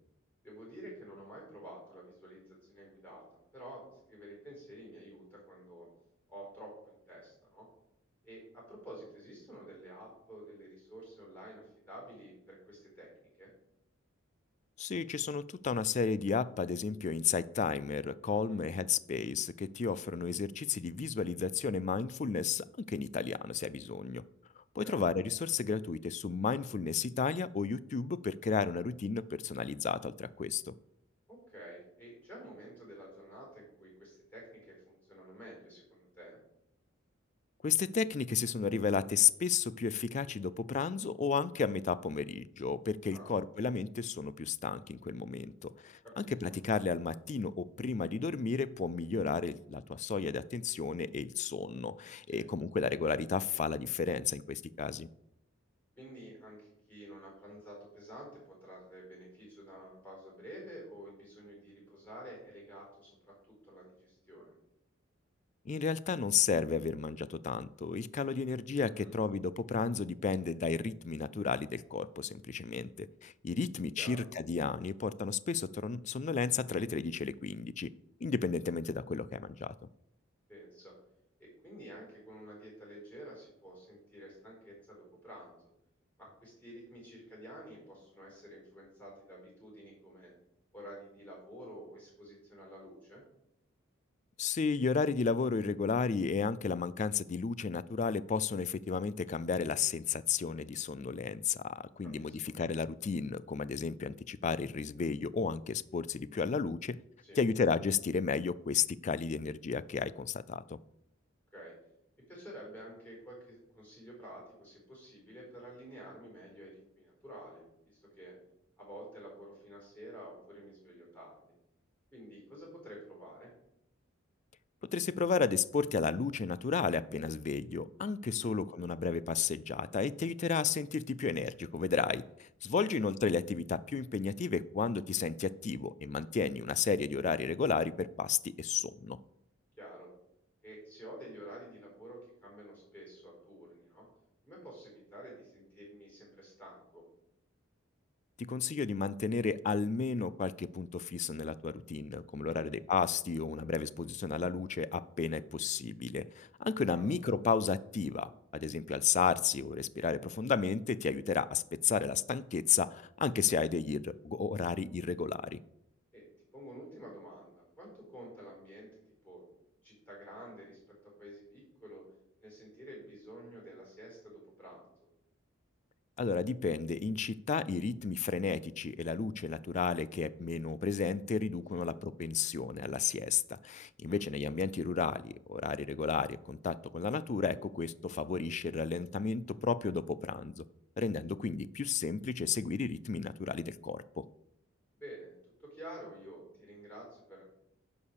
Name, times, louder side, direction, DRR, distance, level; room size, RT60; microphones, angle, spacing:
voice 1, 0.4-5.9 6.3-7.7 8.2-13.1 13.4-13.5 18.3-18.6 24.8-25.0 31.3-36.4 43.1-43.3 46.0-46.3 52.3-52.5 56.0-64.5 68.9-69.2 74.0-74.2 80.5-80.9 81.4-85.6 86.2-90.3 90.7-93.2 102.0-102.4 107.2-107.4 111.5-111.7 112.3-118.3 118.8-121.5 122.1-123.5 128.3-128.5 132.8-132.9 139.8-140.1 140.6-144.1 144.4-147.0 152.4-152.7 156.9-157.1 166.1-166.2 166.5-168.9 169.2-169.4 169.8-172.0 172.4-175.1 181.7-181.9 184.0-184.2 194.9-197.4, right 1 dB, 10° left, -3 dB, 4.5 m, -50 dB
voice 2, 14.8-24.2 24.8-30.7 37.6-55.1 65.7-77.9 78.2-79.7 94.4-107.0 107.4-110.8 124.9-139.2 148.4-165.6 176.2-190.6 191.0-194.3, left 5 dB, 35° left, 18 dB, 0.3 m, -33 dB
10.5 x 4.9 x 6.6 m, 0.79 s
head